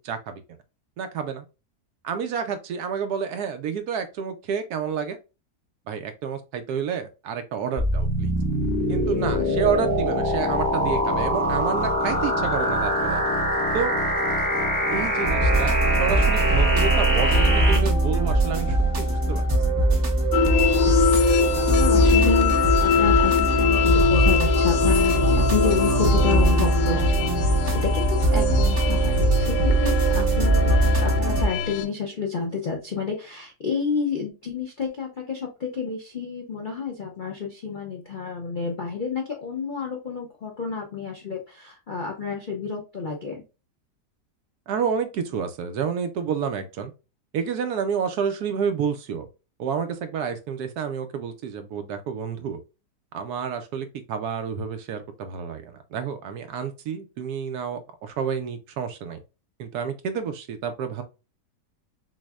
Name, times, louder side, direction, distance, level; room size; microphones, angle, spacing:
voice 1, 0.0-0.4 1.0-1.4 2.0-5.2 5.9-8.3 8.9-13.3 13.7-13.9 14.9-19.4 30.7-30.9 44.7-46.9 47.3-49.3 49.6-52.6 53.1-59.2 59.6-61.0, right 6 dB, 70° right, 1.0 m, -29 dB
sound 1, 7.8-17.8, equal, 5° left, 0.8 m, -24 dB
voice 2, 9.2-9.5 21.7-43.4, left 5 dB, 60° left, 0.5 m, -30 dB
sound 2, 15.3-31.4, right 1 dB, 40° right, 1.1 m, -21 dB
sound 3, 20.3-31.9, left 7 dB, 85° left, 1.2 m, -24 dB
6.1 x 2.1 x 2.3 m
omnidirectional pair, 1.8 m